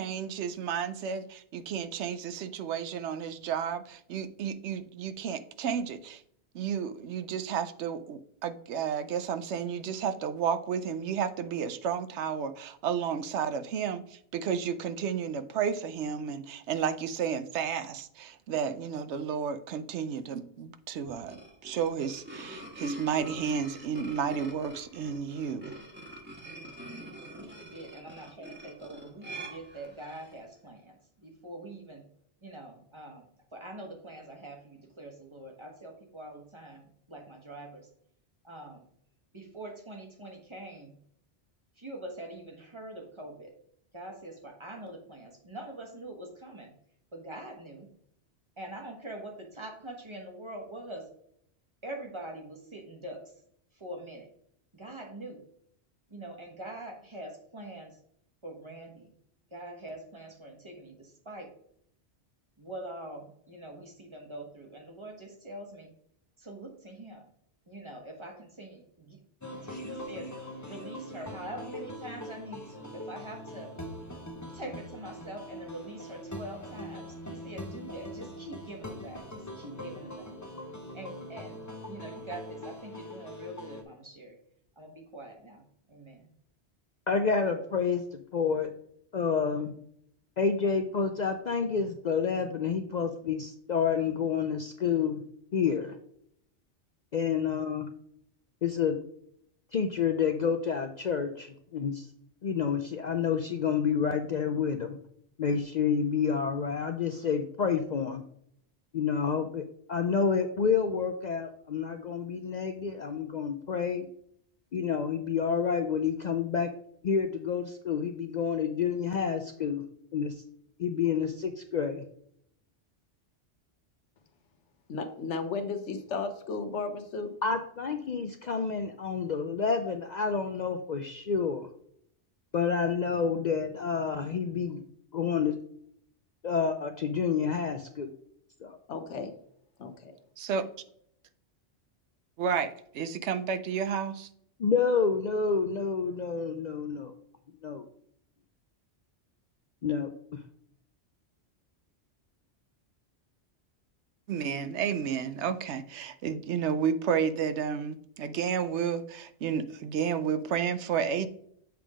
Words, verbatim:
change his mindset. You can't change the situation on his job. You you you, you can't change it. You you just have to, I, I guess I'm saying you just have to walk with him. You have to be a strong tower alongside of him, because you're continuing to pray for him. And, and like you say, and fast, that, you know, the Lord continue to to uh, show his his mighty hands in mighty works in you. Yeah, and I'm not trying to take over. We forget that God has plans before we even, you know, um, but I know the plans I have for you, declares the Lord. I tell people all the time, like my drivers, um, before twenty twenty came, few of us had even heard of COVID. God says, for I know the plans. None of us knew it was coming, but God knew. And I don't care what the top country in the world was, everybody was sitting ducks for a minute. God knew, you know, and God has plans for Randy. God has plans for Antigone, despite what all, you know, we see them go through. And the Lord just tells me to look to him. You know, if I continue, Jesus says, release her however many times I need to. If I have to take her to myself and then release her twelve times, he said, do that. Just keep giving it back. Just keep giving it back. And, and you know, you got this. I think you're doing real good, Mama Sherry. I'm going to be quiet now. Amen. I got a praise report. Um, A J posted, I think it's the eleventh, and he's supposed to be starting going to school here. And uh, it's a teacher that go to our church, and you know, she I know she gonna be right there with him. Make sure he be all right. I just say pray for him. You know, I hope it, I know it will work out. I'm not gonna be negative. I'm gonna pray. You know, he be all right when he comes back here to go to school. He be going to junior high school. In the, he'd be in the sixth grade. Now, now, when does he start school, Barbara Sue? I think he's coming on the eleventh. I don't know for sure, but I know that uh, he'd be going to uh, to junior high school. So. Okay, okay. So, right, is he coming back to your house? No, no, no, no, no, no, no. No. Amen. Amen. Okay. It- you know, we pray that um again we'll you know again we're praying for eight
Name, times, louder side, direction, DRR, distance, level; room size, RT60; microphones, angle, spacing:
voice 1, 0.0-6.2 6.5-25.7 140.4-140.7 142.4-142.7 142.9-144.3 154.3-161.3, right 7 dB, 80° right, 12 dB, 0.9 m, -32 dB
sound 1, 21.1-30.4, right 1 dB, 10° right, 1.4 m, -44 dB
voice 2, 27.3-32.1 32.4-37.9 38.4-38.8 39.3-41.0 41.8-43.5 43.9-46.7 47.1-47.9 48.6-51.1 51.8-53.3 53.7-54.3 54.7-55.5 56.1-58.0 58.4-59.1 59.5-61.5 62.6-65.9 66.4-67.3 67.7-69.2 69.6-70.3 70.7-73.7 74.5-80.3 80.9-81.6 81.9-84.4 84.8-86.3, right 1 dB, 25° right, 2 dB, 1.3 m, -44 dB
Electronic music intro, 69.4-83.8, left 1 dB, 15° left, 0.8 m, -42 dB
voice 3, 87.1-88.7 89.1-89.7 90.4-95.2 95.5-96.0 97.1-97.9 98.6-99.0 99.7-102.1 102.4-105.0 105.4-108.2 108.9-114.1 114.7-116.7 117.0-119.8 120.1-120.3 120.8-122.0 127.4-131.7 132.5-134.8 135.1-135.5 136.4-138.1 138.6-138.8 144.6-147.1 147.6-147.8 149.8-150.4, left 6 dB, 55° left, 7 dB, 0.5 m, -29 dB
voice 4, 124.9-127.3 138.9-139.3 139.8-140.1, left 4 dB, 85° left, 7 dB, 1.2 m, -34 dB
7.5 x 3.6 x 4.8 m, 0.67 s
omnidirectional pair, 1.2 m